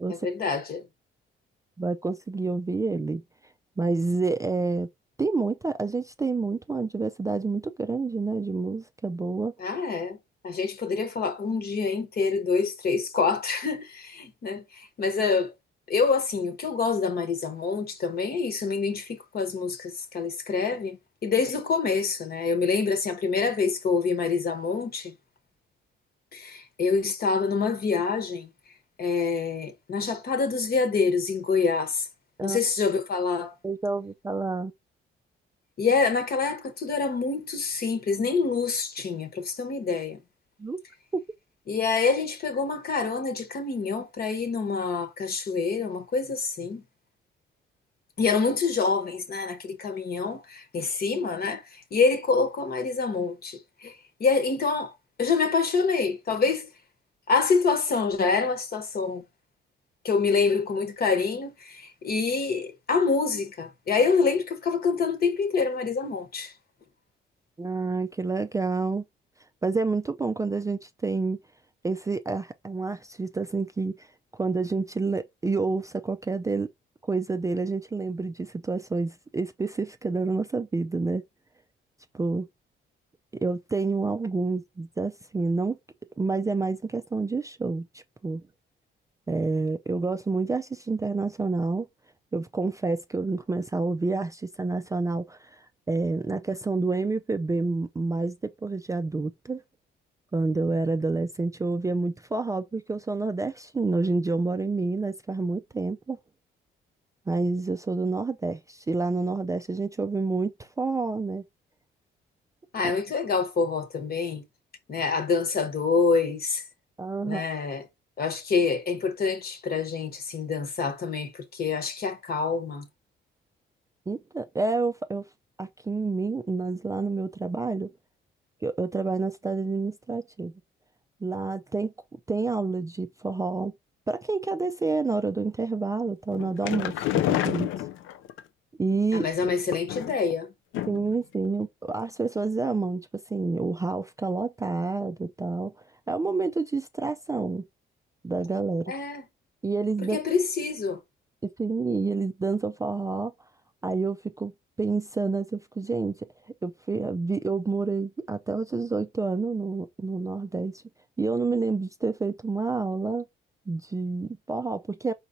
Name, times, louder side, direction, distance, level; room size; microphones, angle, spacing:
voice 1, 0.1-0.9 9.6-10.2 10.4-15.5 15.9-25.1 26.3-28.5 29.0-32.1 32.4-33.5 35.8-40.2 41.7-46.8 48.2-54.9 55.2-56.7 57.3-59.2 60.0-66.5 112.7-114.4 114.9-116.6 117.2-117.8 118.2-122.8 139.1-140.5 148.9-149.2 150.1-151.0, left 4 dB, 50° left, 1.2 m, -26 dB
voice 2, 1.8-3.2 3.8-4.9 5.2-9.5 32.4-32.6 33.6-34.7 40.6-40.8 41.1-41.2 67.6-69.0 69.6-71.4 71.8-74.1 74.3-76.7 77.1-81.2 82.1-82.5 83.4-85.8 86.2-88.4 89.3-91.9 92.3-95.6 95.9-99.6 100.3-106.2 107.3-111.4 117.0-117.4 124.1-125.2 125.6-127.9 128.6-130.5 131.2-131.9 132.3-133.7 134.1-137.7 138.8-139.3 140.9-145.7 146.1-147.6 148.2-148.9 149.6-150.2 151.6-153.3 153.8-154.5 154.8-156.3 156.6-160.7 161.2-163.2 163.7-165.1, right 3 dB, 15° right, 0.3 m, -28 dB
sound 1, 136.3-138.4 139.4-140.3 140.7-141.2 141.4-141.5 141.9-142.0, left 12 dB, 80° left, 0.4 m, -29 dB
4.5 x 4.0 x 2.6 m
cardioid pair, 90°, 20 cm